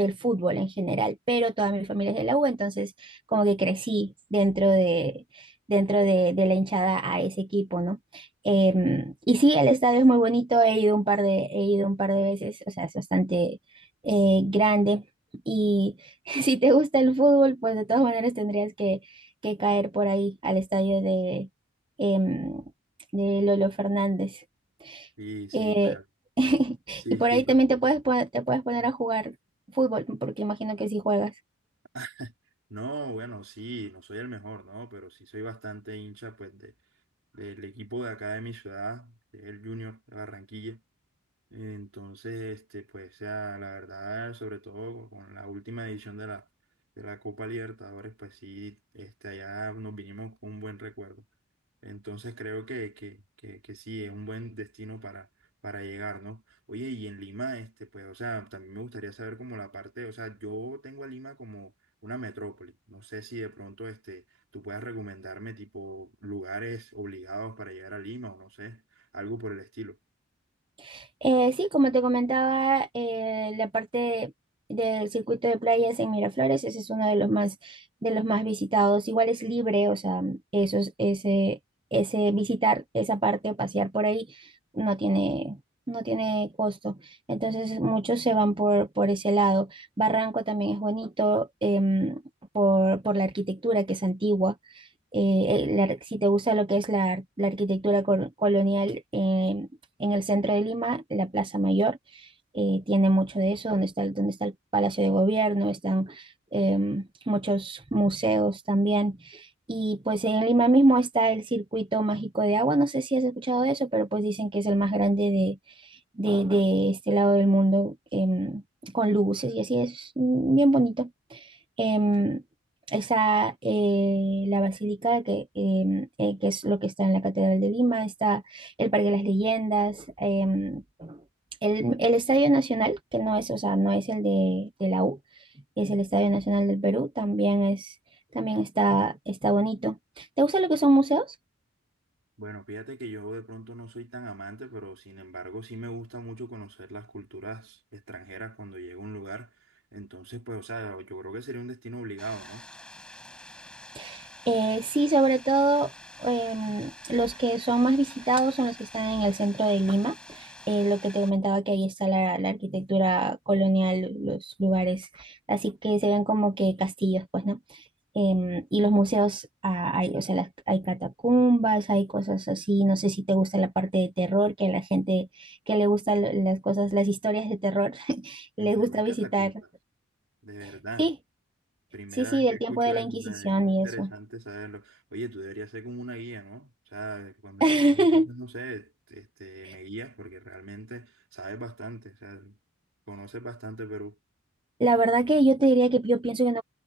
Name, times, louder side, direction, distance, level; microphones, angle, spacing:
voice 1, 0.0-15.0 15.5-21.5 22.0-22.6 23.1-24.4 24.8-25.1 25.5-26.0 26.4-29.3 29.7-31.3 70.8-74.3 74.7-81.6 81.9-85.6 85.9-92.2 92.5-99.7 100.0-122.4 122.9-131.2 131.6-135.2 135.8-137.9 138.3-141.3 154.0-155.9 156.2-167.8 168.1-179.5 181.0-181.1 182.2-184.1 187.6-188.3 189.6-189.8 194.8-196.6, right 2 dB, 25° right, 0.7 m, -25 dB
voice 2, 25.2-26.0 27.0-27.6 31.9-32.3 32.7-36.7 37.3-40.8 41.5-46.4 47.0-51.2 51.8-55.3 55.6-61.7 62.0-64.2 64.5-70.0 142.4-152.7 178.6-179.5 180.4-181.1 181.9-192.6 193.1-194.2, right 2 dB, 80° right, 4.5 m, -39 dB
sound 1, 152.2-161.3, left 1 dB, 5° left, 5.8 m, -47 dB
head